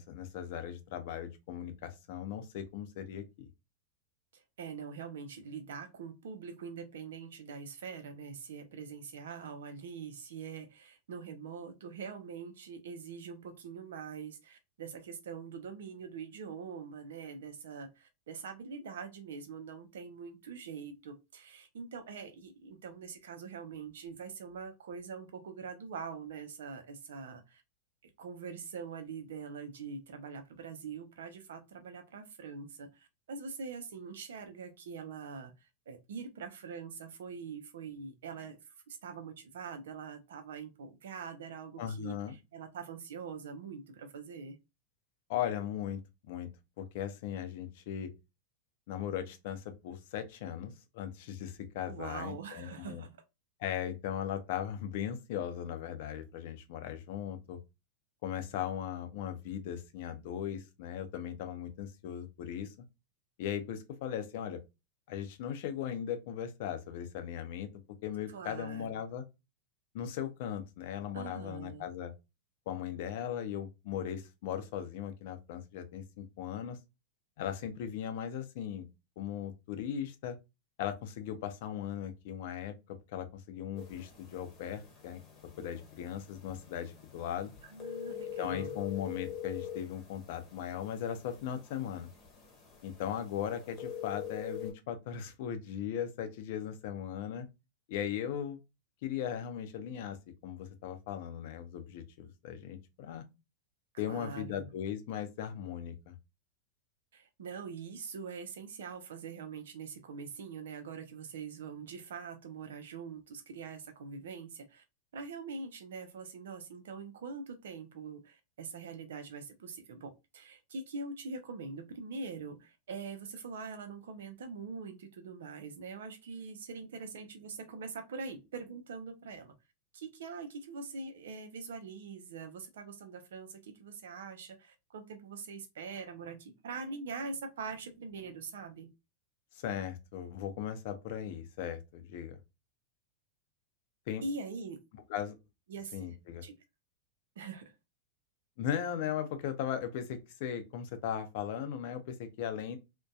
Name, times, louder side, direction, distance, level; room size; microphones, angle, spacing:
voice 1, 0.0-3.5 41.8-42.4 45.3-46.0 46.3-46.5 46.8-48.1 48.9-53.0 53.6-57.6 58.2-62.7 63.4-64.6 65.1-67.7 68.0-69.2 69.9-72.1 72.7-76.8 77.4-78.9 79.2-80.4 80.8-85.2 85.6-87.5 88.4-92.1 92.8-97.5 97.9-98.6 99.0-100.2 100.4-103.2 104.0-106.2 139.5-142.4 144.1-144.2 145.1-145.3 145.9-146.4 148.6-152.8, left 9 dB, 60° left, 0.5 m, -38 dB
voice 2, 4.3-27.6 28.2-44.6 51.8-53.2 68.3-68.9 71.1-71.9 87.7-88.8 104.0-104.7 107.1-114.8 115.1-129.5 129.9-138.9 144.2-144.8 145.7-146.2 146.4-146.5 147.4-147.7, right 5 dB, 75° right, 0.5 m, -43 dB
sound 1, 83.8-94.7, left 9 dB, 35° left, 0.9 m, -45 dB
2.6 x 2.2 x 2.2 m
hypercardioid pair, 100°, 0 cm